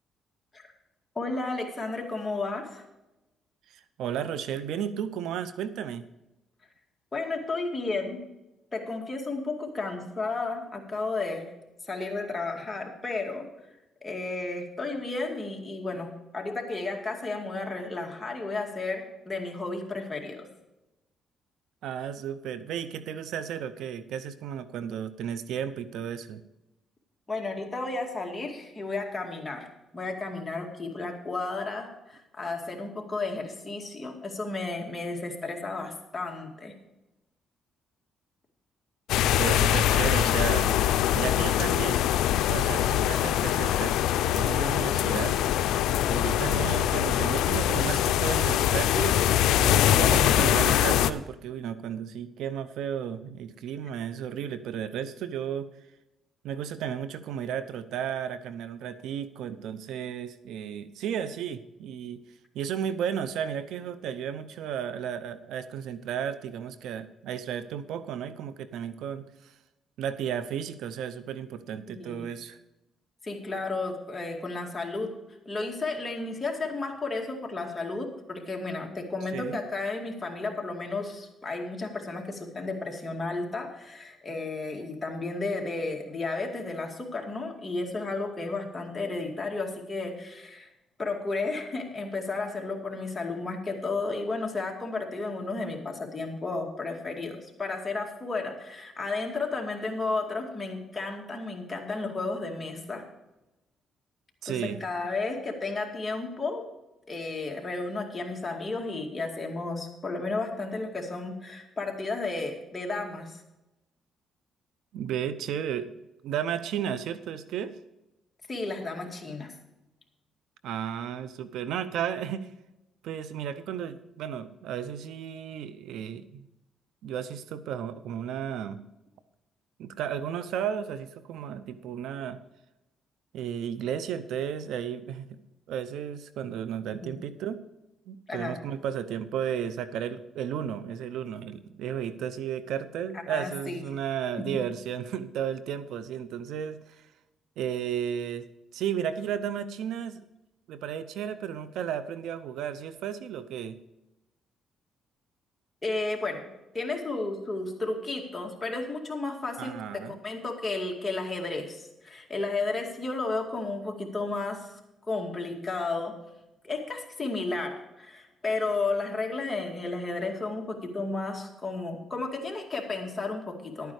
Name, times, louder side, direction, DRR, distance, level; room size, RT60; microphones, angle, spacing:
voice 1, 1.2-2.8 7.1-8.2 8.7-11.4 11.9-13.5 14.0-20.5 27.3-29.7 29.9-36.7 46.1-46.2 71.9-72.3 73.2-75.1 75.5-90.7 91.0-103.0 104.5-106.6 107.1-113.4 118.5-119.5 137.0-137.1 138.3-138.6 143.3-143.8 144.4-144.5 155.8-156.5 156.7-164.7 165.1-166.2 166.6-173.9, left 3 dB, 25° left, 1 dB, 2.3 m, -33 dB
voice 2, 3.7-6.1 21.8-26.4 39.3-40.8 41.1-42.1 42.5-44.0 44.3-45.4 46.1-55.7 56.4-62.2 62.5-69.5 70.0-72.6 79.3-79.6 104.4-104.8 114.9-115.9 116.2-117.7 120.6-122.5 123.0-126.5 127.0-128.8 129.8-132.4 133.3-135.3 135.7-137.6 138.1-147.0 147.6-148.4 148.7-150.2 150.7-153.8 159.6-160.2, right 9 dB, 80° right, 14 dB, 0.6 m, -33 dB
sound 1, 39.1-51.1, left 12 dB, 85° left, 0.4 m, -23 dB
11.5 x 9.3 x 4.9 m, 0.94 s
cardioid pair, 90°, 0 cm